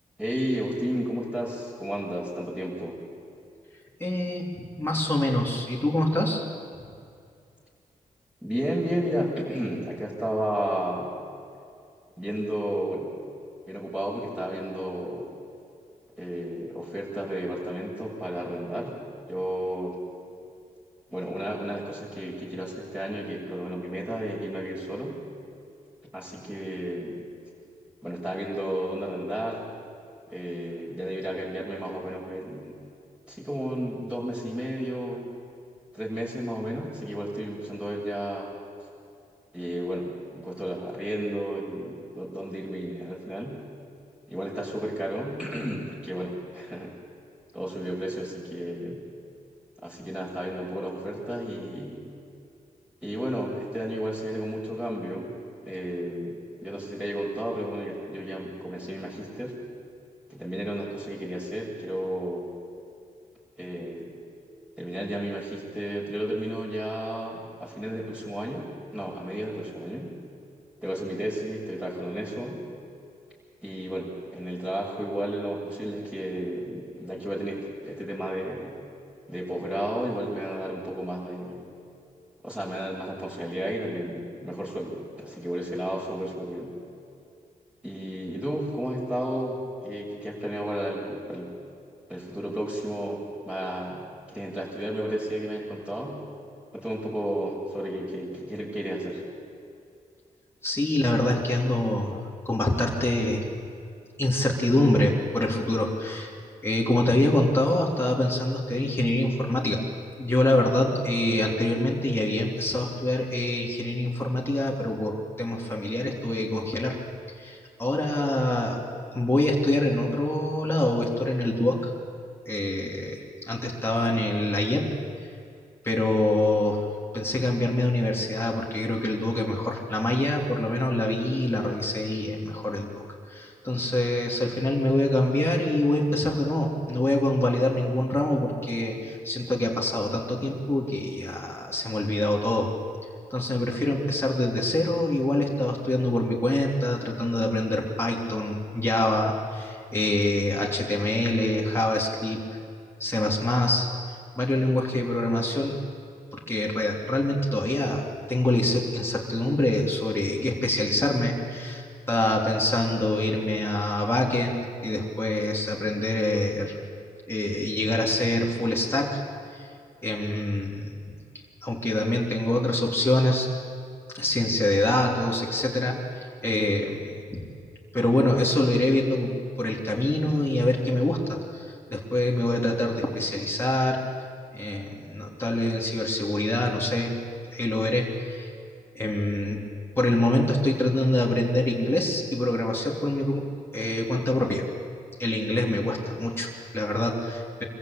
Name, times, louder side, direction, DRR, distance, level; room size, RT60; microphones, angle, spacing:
voice 1, 0.2-3.0 8.4-11.1 12.2-13.1 13.7-15.3 16.2-19.0 19.3-20.0 21.1-25.2 26.1-27.2 28.0-29.6 30.3-32.8 33.3-35.3 35.9-38.5 39.5-43.6 44.3-46.9 47.5-49.0 49.8-52.1 53.0-55.3 55.6-59.5 60.3-62.5 63.6-64.1 64.8-70.1 70.8-72.6 73.6-78.7 79.3-81.7 82.4-86.7 87.8-91.5 92.1-94.0 94.3-96.2 96.7-99.2, equal, 5° right, -5 dB, 7.5 m, -32 dB
voice 2, 4.0-4.5 4.8-6.5 100.6-103.5 104.2-106.3 106.6-109.8 110.2-117.0 117.4-118.8 119.1-121.9 122.5-124.9 125.8-126.8 127.1-133.0 133.3-142.7 143.3-152.4 153.0-153.9 154.4-155.8 156.3-158.0 158.3-166.7 167.3-169.2 169.5-169.7 170.0-170.8 171.6-173.5 174.1-177.0 177.3-177.5 177.9-184.0 184.5-187.1 187.5-188.5 189.0-189.6 190.0-193.4 193.7-194.6 195.2-197.6, left 1 dB, 15° left, -2 dB, 3.5 m, -25 dB
24.5 x 15.5 x 8.7 m, 2.4 s
cardioid pair, 65°, 15 cm